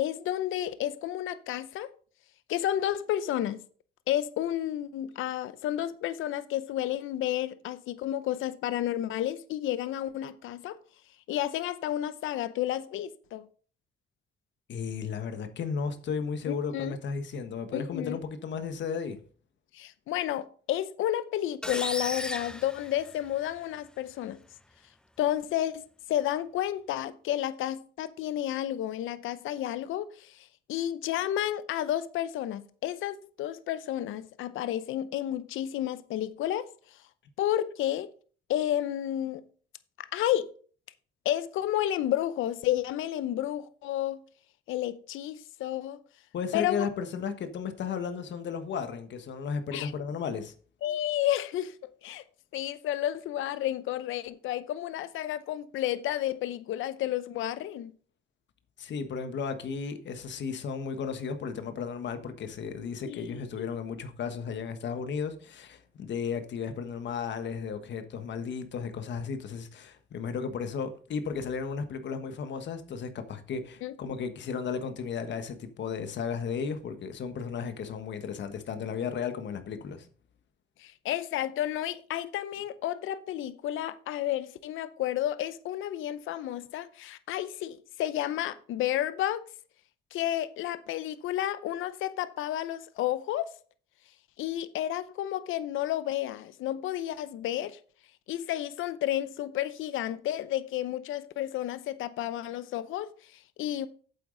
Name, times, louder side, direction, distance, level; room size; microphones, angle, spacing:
voice 1, 0.0-1.9 2.5-3.6 4.1-10.8 11.3-13.4 16.5-17.0 17.7-18.2 19.7-24.4 25.2-36.7 37.4-38.1 38.5-39.4 40.0-40.5 41.2-44.2 44.7-46.0 46.5-46.9 49.7-49.9 50.8-52.2 52.5-57.9 63.1-63.4 73.8-73.9 80.8-89.4 90.1-93.5 94.4-97.8 98.3-103.9, left 12 dB, 85° left, 0.7 m, -31 dB
voice 2, 14.7-19.2 46.3-50.5 58.8-80.1, left 6 dB, 65° left, 1.3 m, -34 dB
sound 1, 21.6-23.6, left 1 dB, 5° left, 0.5 m, -36 dB
8.4 x 7.9 x 3.9 m
cardioid pair, 90°, 20 cm